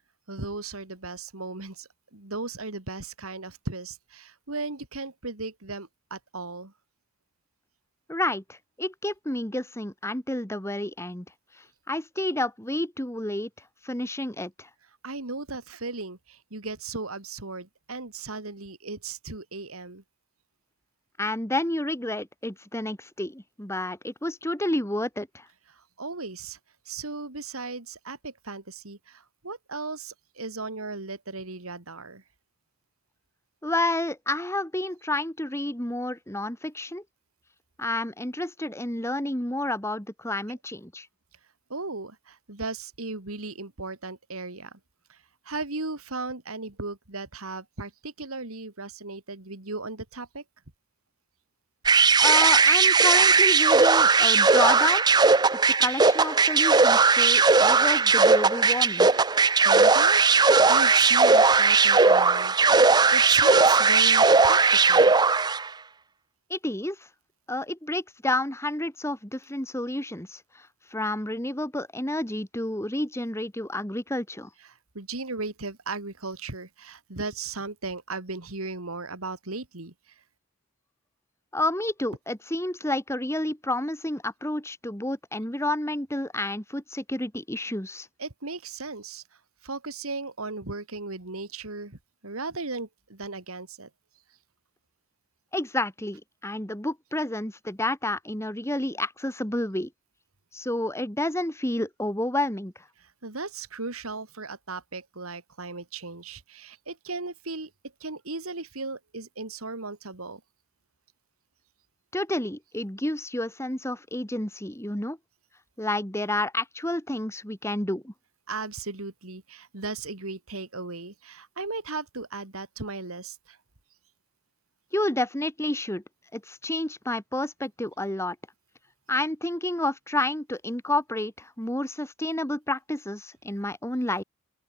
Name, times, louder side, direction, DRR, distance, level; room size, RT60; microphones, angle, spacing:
voice 1, 0.3-6.7 15.0-20.0 25.7-26.6 26.8-32.2 41.7-44.8 45.1-50.4 59.6-65.1 74.6-80.1 88.2-89.2 89.6-93.9 103.0-107.7 108.0-110.4 118.5-123.6, right 3 dB, 85° right, 3.1 m, -36 dB
voice 2, 8.1-11.3 11.6-13.5 13.8-14.7 21.2-25.5 33.6-37.0 37.8-41.1 52.2-55.1 55.5-59.1 66.5-67.1 67.5-74.5 81.5-88.1 95.5-99.9 100.5-102.7 112.1-115.2 115.8-118.1 124.9-126.0 126.3-128.4 129.1-134.2, left 1 dB, 10° left, 2.6 m, -30 dB
sound 1, 51.9-65.7, right 4 dB, 20° right, 0.6 m, -18 dB
open air
head